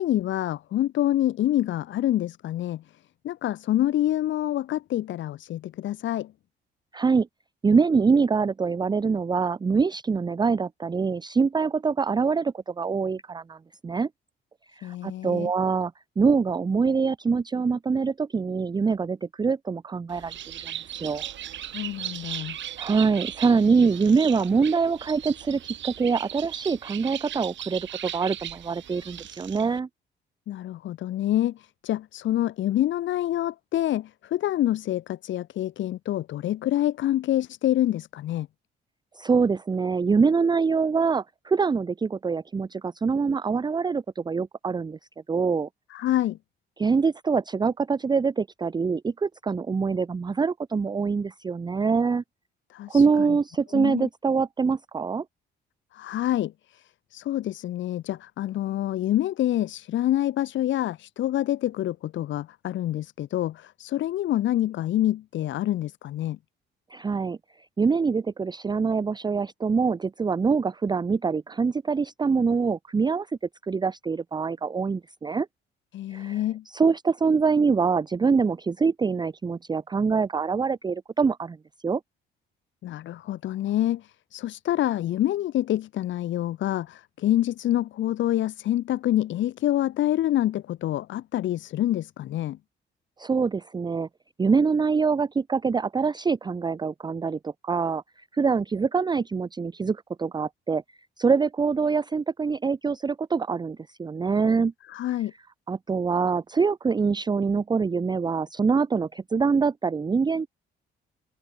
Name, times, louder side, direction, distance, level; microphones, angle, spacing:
voice 1, 0.0-2.8 3.2-6.3 14.8-15.5 21.7-22.6 30.5-38.5 45.9-46.4 52.7-53.0 53.7-54.1 55.9-66.4 75.9-76.6 82.8-92.6 104.9-105.3, left 13 dB, 75° left, 1.4 m, -27 dB
voice 2, 6.9-7.3 7.6-14.1 14.7-21.2 22.8-29.9 39.1-45.0 45.3-45.7 46.8-52.2 52.9-55.2 66.9-67.4 67.8-73.4 73.6-75.5 76.1-81.6 81.8-82.0 93.2-94.1 94.4-100.8 101.2-104.7 105.7-110.5, right 5 dB, 20° right, 0.6 m, -24 dB
Bird, 20.1-29.8, right 11 dB, 70° right, 7.8 m, -37 dB
cardioid pair, 115°, 20 cm